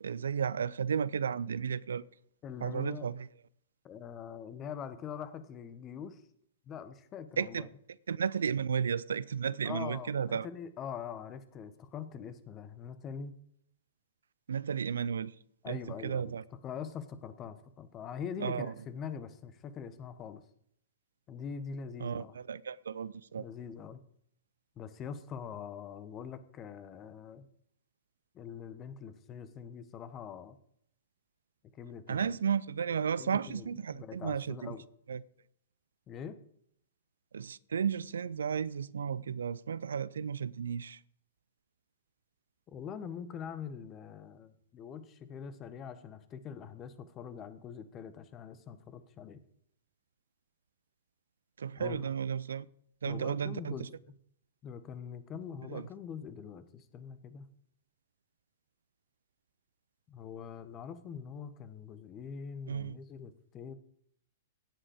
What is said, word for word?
زي ع- خادمة كده عند إيميليا كلارك، اللي هي حررتها هي. آه اللي هي بعد كده راحت للجيوش. لا مش فاكر اكتب والله. اكتب ناتالي ايمانويل يا اسطى، اكتب ناتالي ايمانويل اه كده هتعرف. ناتالي، اه اه عرفت، افتكرت الاسم ده ناتالي. ناتالي ايمانويل، اكتب ايوه ايوه كده ايوه هتعرف. افتكر اصلا افتكرتها افتكرتها، هي دي اللي كانت اه في دماغي بس مش فاكر اسمها خالص. دي دي لذيذة اه لا اه. لا جامدة برضه بصراحة. لذيذة أوي. بس يا اسطى بقول لك آه، البنت اللي في سترينجر ثينجز دي صراحة كبرت انا وبقت، اسمه صدقني بس ما كبرت اعرفش سمعت وبقت حلقتين ما عسولة أوي. شدنيش. إيه؟ سترينجر سينجز عايز اسمعه كده، سمعت حلقتين ما شدنيش. والله أنا ممكن أعمل ريواتش كده سريع عشان أفتكر الأحداث وأتفرج على الجزء التالت عشان أنا لسه متفرجتش عليه. طب حلو ده، هو لو سمحت. طب هو انت بقى ده انت كام انت جزء؟ شايف. ده كان كام، هو بقى كام جزء دلوقتي؟ استنى كده. هو اللي أعرفه إن هو كان جزئين مم. ونزل التالت.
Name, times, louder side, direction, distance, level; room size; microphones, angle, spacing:
voice 1, 0.0-2.0 2.6-3.3 7.4-7.7 8.1-10.5 14.5-15.3 15.7-15.8 16.0-16.4 18.4-18.7 22.0-23.5 32.1-34.7 35.1-35.2 37.3-41.0 51.6-52.7 53.0-53.8 55.7-55.9 62.7-63.0, right 7 dB, 70° right, 0.5 m, -33 dB
voice 2, 2.4-3.1 3.8-6.2 6.7-7.7 9.6-13.3 15.6-16.3 16.6-20.4 21.3-22.4 23.4-24.0 24.8-27.5 28.3-30.6 31.7-32.3 33.2-34.9 36.1-36.4 42.7-49.4 51.8-52.1 53.0-53.9 54.6-57.5 60.1-63.7, left 7 dB, 25° left, 1.2 m, -43 dB
16.5 x 7.6 x 4.9 m
figure-of-eight pair, 105°, 0 cm